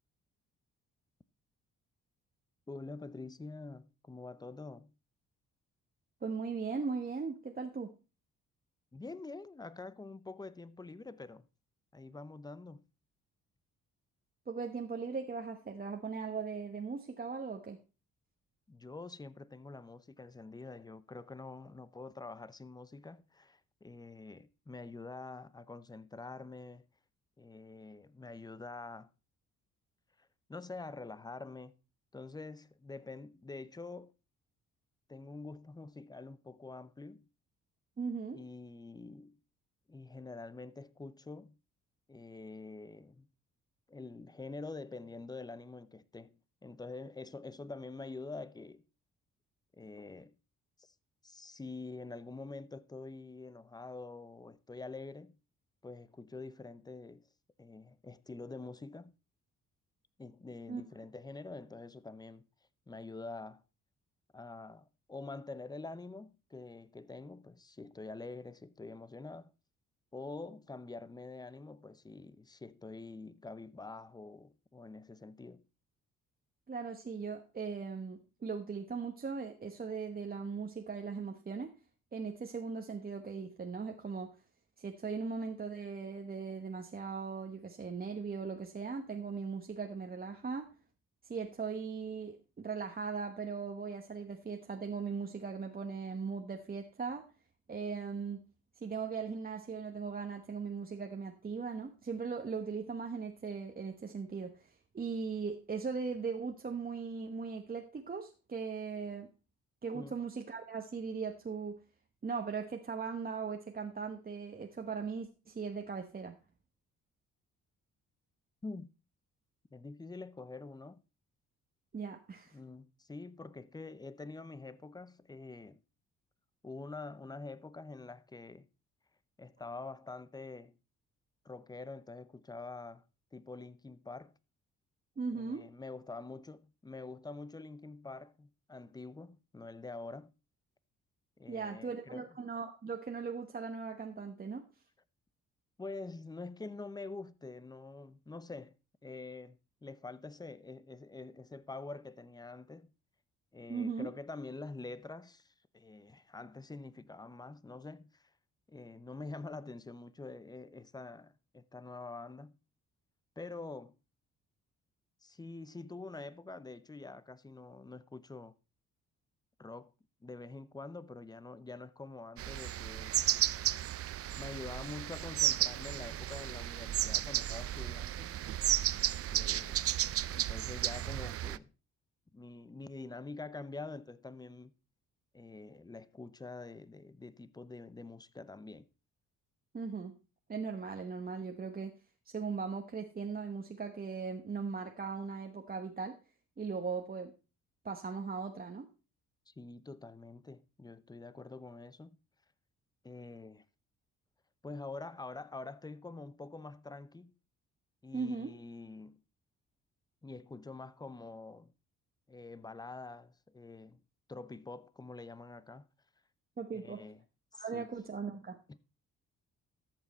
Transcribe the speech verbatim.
Hola Patricia, ¿cómo va todo? Pues muy bien, muy bien. ¿Qué tal tú? Bien, bien, acá con un poco de tiempo libre, pero ahí vamos dando. Poco de tiempo libre, ¿qué vas a hacer? ¿Te vas a poner algo de, de música o algo o qué? Yo siempre tengo la música encendida, yo creo que no, no puedo trabajar sin música. Eh, me ayuda a concentrarme, eh, me ayuda, no sé, a relajarme. Entonces, depen- de hecho, tengo un gusto musical un poco amplio. Ujú. y, y generalmente escucho eh, el género dependiendo del ánimo en que esté. Entonces, eso, eso también me ayuda a que eh, s- si en algún momento estoy enojado o estoy alegre, pues escucho diferentes eh, estilos de música eh, de Mm. diferentes géneros. Entonces, eso también me ayuda a o mantener el ánimo que, que tengo, pues si estoy alegre, si estoy emocionado, o cambiarme de ánimo, pues si, si estoy cabizbajo o en ese sentido. Claro, sí, yo em, lo utilizo mucho, eh, eso de, de la música y las emociones, en este segundo sentido que dices, ¿no? Es como si estoy en un momento de, de demasiado, yo qué sé, nervio o lo que sea, tengo mi música que me relaja. Si estoy relajada pero voy a salir de fiesta, tengo mi música que me pone en mood de fiesta. Em, si tengo que ir al gimnasio y no tengo ganas, tengo mi música que me activa, ¿no? Siempre lo, lo utilizo más en este, en este sentido. Y eso de, de gustos muy, muy eclécticos, ¿qué, qué gustos Mm. musicales así dirías tú? No, pero es que esta banda o este cantante, esto para mí sí es de cabecera. Mm. Es difícil escoger uno. Ya. Mm, sí, porque es que he tenido mis épocas. Eh, hubo una- unas épocas en las que estaba bastante rockero, entonces escuchaba tipo Linkin Park. Eh, Ujú. Me gustaba mucho, me gusta mucho Linkin Park antiguo, no el de ahora. Ya, tú Eh, eres de los que creo, no, los que no le gusta la nueva cantante, ¿no? pues no es que no me guste, no, no sé, eh, le falta ese, e- ese, e- ese power que tenía antes. Eh, creo Ujú. que también las letras eh, antes significaban más, no sé, eh, no me llama la atención mucho eh, eh, esa, esta nueva banda, pero sí, sí tuvo una época, de hecho ya casi no, no escucho rock de vez en cuando, pero ya no, ya no es como antes de que me ayudaba mucho a concentrarme en la época de la universidad cuando estaba estudiando. Eh, entonces ya como que mi, mi dinámica ha cambiado, entonces también eh, la escucha de, de, de tipos de, de música también. Ujú. Es normal, es normal. Yo creo que según vamos creciendo hay música que nos marca una época vital y luego pues pasamos a otra, ¿no? Sí, totalmente, yo estoy de acuerdo con eso. Eh, pues ahora, ahora, ahora estoy como un poco más tranqui Ujú. y y escucho más como eh, baladas, eh, tropipop, como le llaman acá. Tropipo. No Eh, lo había sí, escuchado nunca.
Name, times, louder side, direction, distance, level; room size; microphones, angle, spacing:
voice 1, 2.7-4.9 8.9-11.5 11.9-12.8 18.7-26.8 27.4-29.1 30.2-31.7 32.1-34.1 35.1-37.2 38.3-39.4 39.9-41.6 42.1-43.3 43.9-48.8 49.7-50.4 50.8-50.9 51.2-55.4 55.8-57.3 57.6-59.1 60.2-62.5 62.9-63.6 64.3-69.5 70.1-75.6 109.9-110.1 118.6-118.9 119.7-121.0 122.5-125.8 126.6-128.7 129.4-130.8 131.4-133.0 133.3-134.4 135.3-140.3 141.4-142.3 145.8-148.7 149.0-152.9 153.5-158.3 158.7-162.6 163.4-164.0 165.2-168.5 169.6-169.9 170.2-173.2 173.6-173.9 174.3-178.4 179.3-180.0 180.3-181.7 182.3-184.7 185.3-188.9 199.5-202.2 203.0-203.7 204.6-207.3 208.0-209.2 210.2-211.7 212.3-214.0 214.3-215.9 216.7-217.2 217.5-217.9 218.7-218.8, left 3 dB, 15° left, 0.7 m, -46 dB
voice 2, 6.2-7.9 14.5-17.8 38.0-38.4 60.7-60.8 76.7-81.7 82.1-84.4 84.8-90.7 91.2-97.3 97.7-98.4 98.8-109.3 109.8-111.8 112.2-116.4 121.9-122.6 135.2-135.7 141.5-144.6 153.7-154.1 189.7-190.1 190.5-192.0 192.2-196.2 196.6-197.3 197.8-198.9 208.1-208.5 216.6-217.0 217.5-218.6, right 5 dB, 30° right, 1.1 m, -39 dB
sound 1, 172.4-181.6, right 12 dB, 50° right, 0.5 m, -33 dB
13.5 x 7.3 x 4.2 m
cardioid pair, 90°, 30 cm